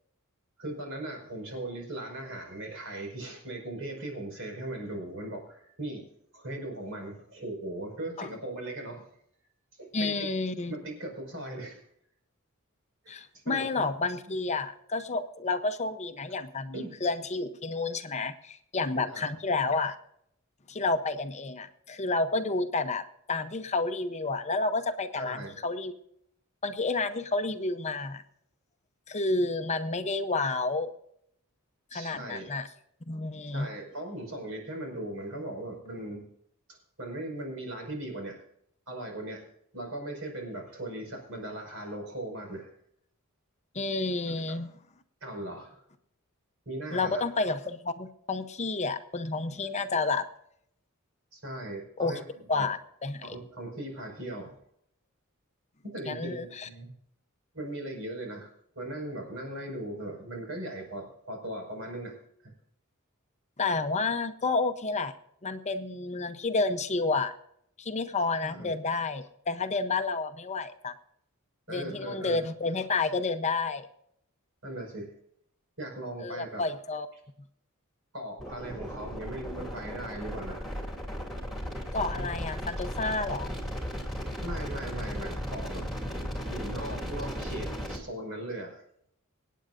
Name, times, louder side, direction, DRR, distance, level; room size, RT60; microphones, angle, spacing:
voice 1, 0.6-9.1 9.7-10.1 10.7-11.8 13.0-13.2 13.5-13.9 16.7-17.0 18.9-19.3 25.1-25.6 31.9-32.6 33.5-36.2 36.7-38.4 38.9-39.5 39.7-42.7 44.3-44.6 45.2-45.8 46.7-47.2 51.3-52.2 52.5-52.7 53.2-54.6 55.8-56.9 57.5-62.2 62.4-62.5 68.4-68.8 71.7-72.4 74.6-75.1 75.8-76.6 78.1-80.7 82.1-82.4 84.4-85.9 86.5-88.8, right 1 dB, 65° right, 2 dB, 5.2 m, -39 dB
voice 2, 9.9-10.8 13.1-20.0 20.7-23.0 23.3-25.9 26.6-28.2 29.1-30.9 31.9-32.7 33.1-33.7 43.7-44.7 46.9-50.2 52.0-52.1 52.5-53.4 56.1-56.7 63.6-65.1 65.4-67.3 67.8-70.9 71.7-73.9 76.2-77.1 81.9-83.5, left 3 dB, 30° left, 9 dB, 0.7 m, -30 dB
sound 1, 78.4-88.0, equal, ahead, 2.4 m, -36 dB
25.0 x 9.3 x 2.5 m, 0.70 s
head